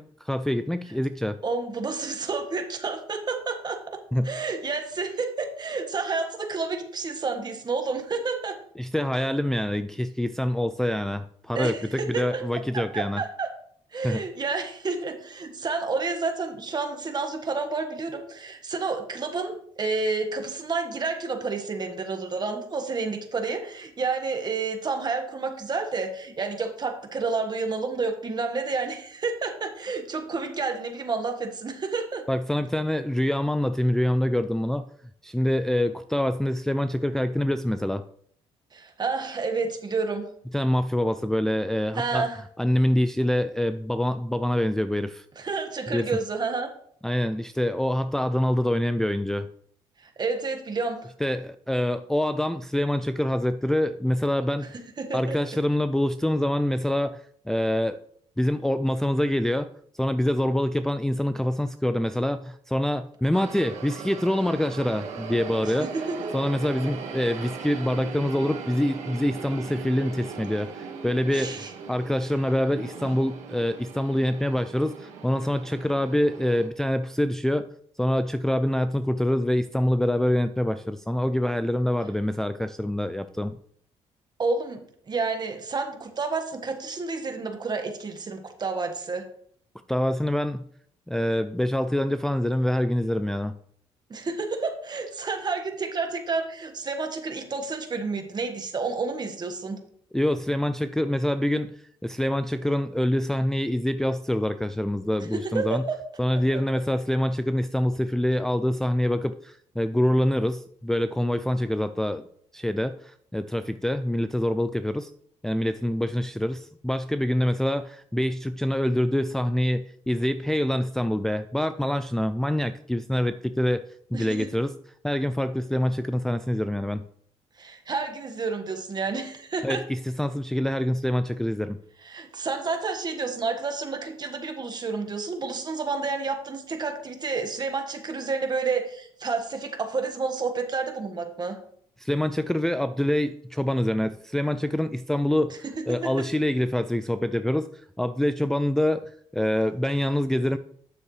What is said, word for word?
Kafeye gitmek ezikçe. Oğlum bu nasıl bir sohbet lan? Yani sen, sen hayatında klaba gitmiş insan değilsin oğlum. İşte hayalim yani. Keşke gitsem olsa yani. Para yok bir tek, bir de vakit yok yani. Yani sen oraya zaten şu an senin az bir paran var biliyorum. Sen o klubun e, kapısından girerken o parayı senin elinden alırlar anladın mı? O senin elindeki parayı. Yani e, tam hayal kurmak güzel de yani yok farklı karalarda uyanalım da yok bilmem ne de yani. Çok komik geldi ne bileyim Allah affetsin. Bak sana bir tane rüyamı anlatayım. Rüyamda gördüm bunu. Şimdi e, Kurtlar Vadisi'nde Süleyman Çakır karakterini biliyorsun mesela. Ah evet biliyorum. Bir tane mafya babası böyle. E, hatta Ha annemin deyişiyle e, baba, babana benziyor bu herif. Çakır Bilirsin. gözü ha. Aynen işte o, hatta Adanalı'da da oynayan bir oyuncu. Evet evet biliyorum. İşte e, o adam Süleyman Çakır Hazretleri. Mesela ben arkadaşlarımla buluştuğum zaman mesela e, bizim or- masamıza geliyor. Sonra bize zorbalık yapan insanın kafasına sıkıyordu mesela. Sonra Memati viski getir oğlum arkadaşlara diye bağırıyor. Sonra mesela bizim e, viski bardaklarımız olup bizi bize İstanbul sefirliğini teslim ediyor. Böyle bir arkadaşlarımla beraber İstanbul e, İstanbul'u yönetmeye başlıyoruz. Ondan sonra Çakır abi e, bir tane pusuya düşüyor. Sonra Çakır abinin hayatını kurtarırız ve İstanbul'u beraber yönetmeye başlarız. Sonra o gibi hayallerim de vardı benim mesela arkadaşlarımla yaptığım. Oğlum yani sen Kurtlar Vadisi'ni kaç yaşında izledin de bu kadar etkiledi senin Kurtlar Vadisi? Kurtlar Vadisi'ni ben e, beş altı yıl önce falan izledim ve her gün izlerim yani. Sen her gün tekrar tekrar Süleyman Çakır ilk doksan üç bölüm müydü? Neydi işte onu, onu mu izliyorsun? Yo, Süleyman Çakır mesela bir gün e, Süleyman Çakır'ın öldüğü sahneyi izleyip yansıtıyoruz arkadaşlarımızla buluştuğumuz zaman. Sonra diğerinde mesela Süleyman Çakır'ın İstanbul Sefirliği aldığı sahneye bakıp e, gururlanıyoruz. Böyle konvoy falan çekiyoruz hatta şeyde e, trafikte millete zorbalık yapıyoruz. Yani milletin başını şişiririz. Başka bir günde mesela Beyiş Türkçen'i öldürdüğü sahneyi izleyip hey ulan İstanbul be bağırtma lan şunu manyak gibisinden replikleri dile getiririz. Her gün farklı Süleyman Çakır'ın sahnesini izliyorum yani ben. Her gün izliyorum diyorsun yani. Evet, istisnasız bir şekilde her gün Süleyman Çakır'ı izlerim. Sen zaten şey diyorsun arkadaşlarımla kırk yılda bir buluşuyorum diyorsun. Buluştuğun zaman da yani yaptığınız tek aktivite Süleyman Çakır üzerine böyle felsefik aforizmalı sohbetlerde bulunmak mı? Süleyman Çakır ve Abdüley Çoban üzerine. Süleyman Çakır'ın İstanbul'u e, alışıyla ilgili felsefik sohbet yapıyoruz. Abdüley Çoban'ın da e, ben yalnız gezerim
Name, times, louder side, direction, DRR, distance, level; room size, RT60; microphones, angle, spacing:
voice 1, 0.0-1.4 4.1-4.3 8.8-13.2 14.0-14.2 32.3-34.9 35.2-38.0 40.5-42.3 42.6-45.3 45.9-46.1 47.0-49.5 51.2-54.8 55.1-57.2 57.5-58.0 58.4-59.7 59.9-65.9 66.3-77.6 78.0-83.6 89.9-90.7 91.1-93.6 100.1-105.8 106.2-112.2 112.5-115.1 115.4-123.8 124.1-124.7 125.0-127.0 129.6-131.8 142.0-147.7 148.0-150.6, left 1 dB, 5° left, 9 dB, 0.4 m, -25 dB
voice 2, 1.4-3.8 4.2-8.6 11.6-12.4 12.7-13.5 13.9-32.2 38.7-40.2 42.0-42.4 45.4-46.7 50.0-51.0 55.0-55.4 65.8-66.3 71.3-71.7 84.4-84.8 85.1-89.3 94.1-99.8 105.3-106.0 124.1-124.5 127.6-129.8 132.0-141.6 145.6-145.7 146.0-146.3, right 4 dB, 35° right, 5 dB, 1.6 m, -30 dB
sound 1, 63.3-76.7, right 5 dB, 75° right, 1.7 m, -39 dB
9.7 x 7.1 x 3.3 m, 0.63 s
cardioid pair, 90°, 12 cm